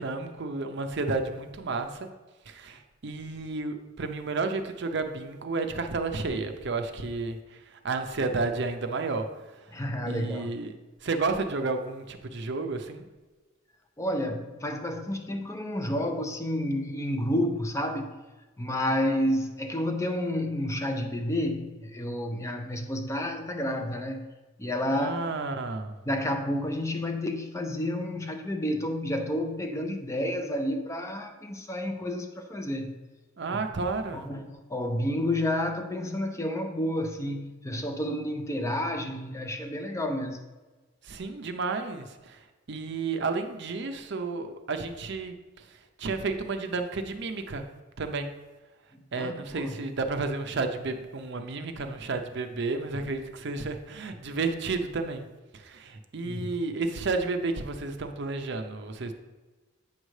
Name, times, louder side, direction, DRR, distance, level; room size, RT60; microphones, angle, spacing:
voice 1, 0.0-2.1 2.5-7.4 7.7-9.3 10.0-10.7 11.0-13.1 24.8-26.0 33.4-34.3 41.0-42.4 42.7-45.4 46.0-47.6 48.0-48.3 49.1-55.3 55.5-59.2, right 3 dB, 55° right, 6 dB, 0.6 m, -31 dB
voice 2, 9.7-10.5 14.0-18.1 18.6-24.3 24.6-25.4 26.1-33.0 33.5-33.6 34.1-40.4 49.2-49.7 56.2-56.5, left 1 dB, 15° left, 5 dB, 0.5 m, -30 dB
8.7 x 3.2 x 6.3 m, 1.2 s
head